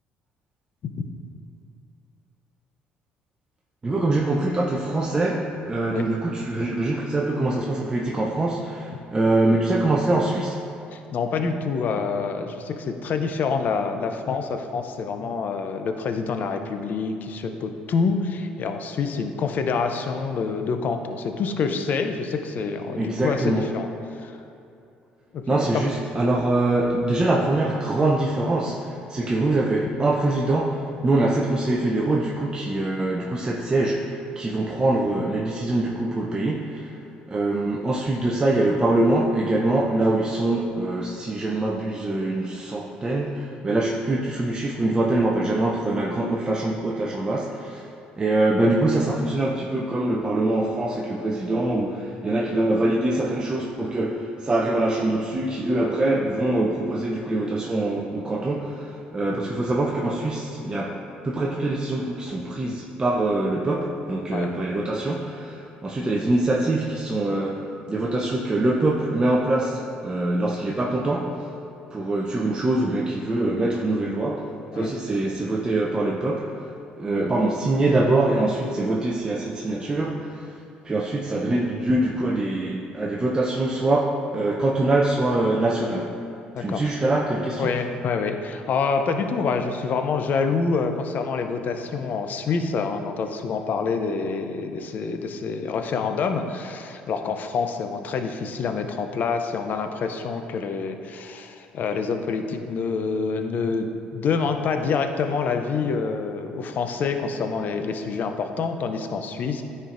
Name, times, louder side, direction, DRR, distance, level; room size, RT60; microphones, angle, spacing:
voice 1, 3.8-10.6 23.0-23.7 25.5-37.0 37.3-47.9 48.2-71.5 71.9-76.6 77.0-80.6 80.8-86.1 86.6-87.7, right 2 dB, 25° right, -2 dB, 0.6 m, -24 dB
voice 2, 10.9-24.4 25.3-25.7 64.3-64.5 74.7-74.9 86.5-86.9 87.6-109.6, left 5 dB, 55° left, 6 dB, 0.5 m, -27 dB
10.0 x 4.4 x 2.5 m, 2.7 s
supercardioid pair, 85°, 4 cm